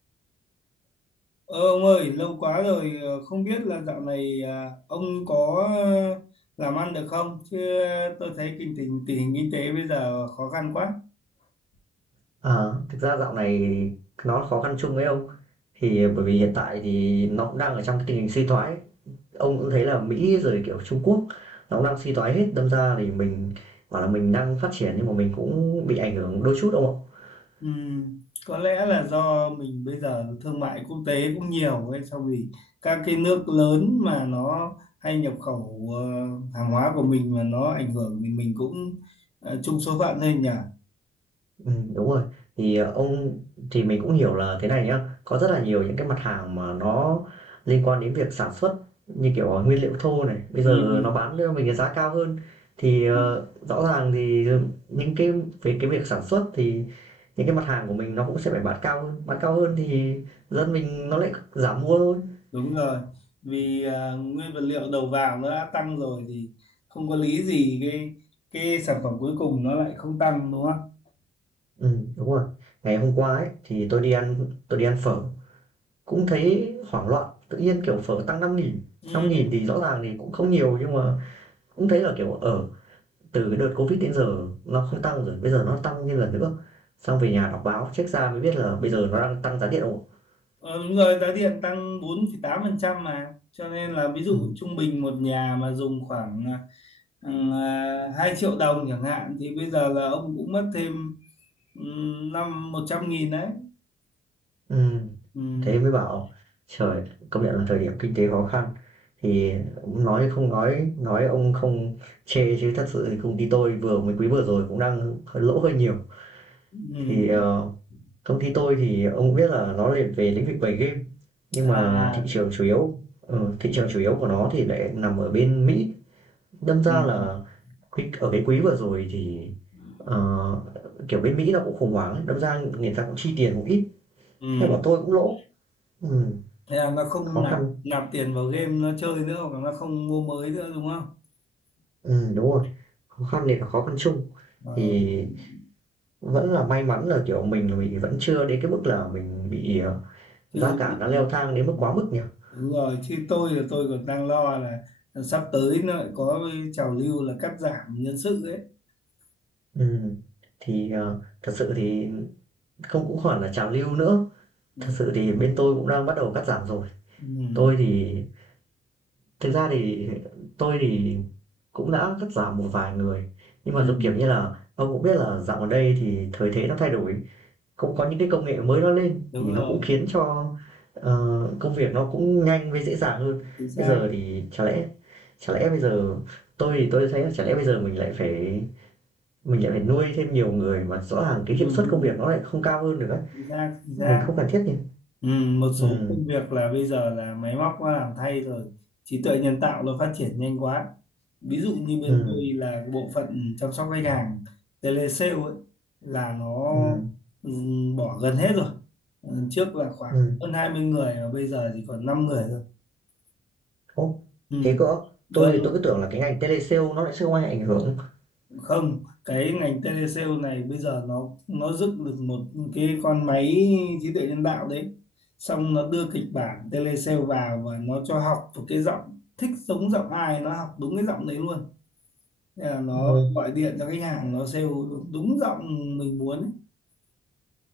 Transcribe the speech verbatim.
Ờ, ông ơi, lâu quá rồi ờ, không biết là dạo này à, ông có ờ, làm ăn được không? Chứ tôi thấy kinh tình tình hình kinh tế bây giờ khó khăn quá. À, thực ra dạo này nó khó khăn chung ấy ông. Thì bởi vì hiện tại thì nó cũng đang ở trong cái tình hình suy thoái. Ông cũng thấy là Mỹ rồi kiểu Trung Quốc nó cũng đang suy thoái hết, đâm ra thì mình bảo là mình đang phát triển nhưng mà mình cũng bị ảnh hưởng đôi chút ông ạ. Ừm, có lẽ là do mình bây giờ thương mại quốc tế cũng nhiều ấy, sau vì các cái nước lớn mà nó hay nhập khẩu ờ, hàng hóa của mình mà nó ảnh hưởng thì mình cũng ờ, chung số phận thôi nhỉ. Ừm, đúng rồi. Thì, ờ, ông thì mình cũng hiểu là thế này nhá, có rất là nhiều những cái mặt hàng mà nó liên quan đến việc sản xuất như kiểu, ờ, nguyên liệu thô này, bây giờ nó Ừm, bán cho mình cái giá cao hơn. Thì, ừm, ờ, rõ ràng thì, những cái về cái việc sản xuất thì những cái mặt hàng của mình nó cũng sẽ phải bán cao hơn, bán cao hơn thì dân mình nó lại giảm mua thôi. đúng rồi, vì à, nguyên vật liệu đầu vào nó đã tăng rồi thì không có lý gì cái cái sản phẩm cuối cùng nó lại không tăng, đúng không? Ừm, đúng rồi. Ngày hôm qua ấy, thì tôi đi ăn tôi đi ăn phở, cũng thấy hoảng loạn, tự nhiên, kiểu, phở tăng năm nghìn. năm nghìn Ừ, thì rõ ràng thì cũng không nhiều nhưng mà cũng thấy là, kiểu, ở từ cái đợt Covid đến giờ nó không tăng rồi, bây giờ nó tăng thêm lần nữa. Xong về nhà đọc báo check ra mới biết là bây giờ nó đang tăng giá điện ồ. ờ, đúng rồi, giá điện tăng bốn phẩy tám phần trăm mà, cho nên là ví dụ Ừm, trung bình một nhà mà dùng khoảng à, à, hai triệu đồng chẳng hạn thì bây giờ là ông cũng mất thêm um, năm một trăm nghìn đấy. ừm, thế Ừ. mới bảo trời, công nhận là thời điểm kinh tế khó khăn. Thì nói không nói nói ông không chê chứ thật sự thì công ty tôi vừa mới quý vừa rồi cũng đang hơi lỗ hơi nhiều. Thì, Ừ. ờ, công ty tôi thì ông cũng biết là nó là về lĩnh vực về game, nhưng mà thị À. trường chủ yếu ờ, thị trường chủ yếu của nó thì lại nằm ở bên Mỹ. Đâm ra Ừ. là cái ở cái quý vừa rồi thì, ờ, kiểu, bên Mỹ nó cũng khủng hoảng ấy, đâm ra người ta cũng chi tiền cũng ít, thế Ừ. bọn tôi cũng lỗ. Ừm, Thế là nó không khó nạp khăn. nạp tiền vào game nó chơi nữa, hoặc là nó không mua mới nữa, đúng không? Ừm, đúng rồi, khó khăn thì là khó khăn chung. Ờ. Thì vẫn là may mắn là, kiểu, mình mình vẫn chưa đến cái mức là mình bị, ờ, giá Chưa cả nó bị. leo thang đến mức quá mức nhỉ? Đúng rồi, chứ tôi là tôi còn đang lo là sắp tới nó lại có cái trào lưu là cắt giảm nhân sự ấy. Ừm, thì, ờ, thật sự thì không cũng không hẳn là trào lưu nữa, Ừ. thật sự thì bên tôi cũng đang bắt đầu cắt giảm rồi. Ừ. Tôi thì thực ra thì tôi thì cũng đã cắt giảm một vài người, nhưng mà, giống kiểu Ừ. như là, ông cũng biết là dạo gần đây thì thời thế nó thay đổi, cũng có những cái công nghệ mới nó lên Đúng thì nó cũng rồi, khiến cho, ờ, công việc nó cũng nhanh với dễ dàng hơn. chính Bây xác. giờ thì chả lẽ chả lẽ bây giờ tôi thì tôi thấy là chả lẽ bây giờ mình lại phải mình lại phải nuôi thêm nhiều người mà rõ ràng cái hiệu suất công việc Ừ. nó lại không cao hơn được ấy, Chính xác, chính mình xác. không cần thiết nhỉ? Ừ. Một số Ừm, công việc là bây giờ là máy móc nó làm thay rồi, trí tuệ nhân tạo nó phát triển nhanh quá. Ví dụ như bên tôi ừm, là cái bộ phận chăm sóc khách hàng, telesale ấy, là nó ừm, ừm, bỏ gần hết rồi. Ừ, trước là khoảng ừm. hơn hai mươi người và bây giờ chỉ còn năm người thôi. Ồ, thế Ừ. cơ á? Tôi thì tôi cứ Vâng. tưởng là cái ngành telesale nó lại không ai ảnh hưởng. Không, cái ngành telesale này bây giờ nó nó dựng được một cái con máy trí tuệ nhân tạo đấy, xong nó đưa kịch bản telesale vào và nó cho học một cái giọng thích giống giọng ai nó học đúng cái giọng đấy luôn. Thế là nó Ồ, gọi điện cho khách hàng, nó sale đúng giọng mình muốn ấy.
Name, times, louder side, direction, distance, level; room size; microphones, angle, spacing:
voice 1, 1.5-6.2 6.6-11.0 27.6-39.0 39.4-40.7 50.6-51.1 53.1-53.3 62.5-63.1 63.4-66.5 66.9-68.1 68.5-70.9 79.0-79.5 90.6-96.9 97.2-101.2 101.7-103.7 105.3-105.8 116.7-117.4 121.5-122.3 126.9-127.3 129.7-130.1 134.4-134.8 136.7-141.1 144.6-145.6 150.5-151.2 151.8-152.0 152.5-154.8 155.1-158.6 164.8-165.0 167.2-167.7 173.8-174.2 179.3-179.8 183.6-184.0 191.5-192.1 193.3-194.3 195.2-198.7 199.1-200.9 201.4-204.4 204.8-205.6 206.0-207.0 207.4-208.8 209.2-212.6 214.5-214.8 215.3-215.7 218.5-224.9 225.4-231.7 232.6-236.6, left 3 dB, 35° left, 0.6 m, -26 dB
voice 2, 12.4-15.4 15.8-27.4 41.6-42.3 42.6-62.4 71.8-72.5 72.8-75.3 76.1-78.8 79.1-81.5 81.8-83.0 83.3-86.7 87.0-90.0 94.4-94.5 104.7-105.1 105.6-106.3 106.7-108.7 109.2-116.5 117.1-117.7 118.3-121.1 121.5-126.0 126.6-127.6 127.9-129.5 130.1-133.9 134.6-135.4 136.0-136.4 137.3-137.8 142.0-142.7 143.2-144.5 144.8-145.5 146.2-152.6 159.7-160.2 160.6-162.3 162.8-164.3 164.8-166.9 167.5-168.3 169.4-171.3 171.7-177.5 177.8-188.9 189.4-193.5 194.0-194.9 195.8-196.2 202.1-202.4 206.7-207.1 210.1-210.4 214.0-214.2 214.6-215.0 215.3-218.1 232.9-233.3, right 3 dB, 30° right, 0.6 m, -24 dB
4.7 x 2.2 x 2.7 m
cardioid pair, 115°, 18 cm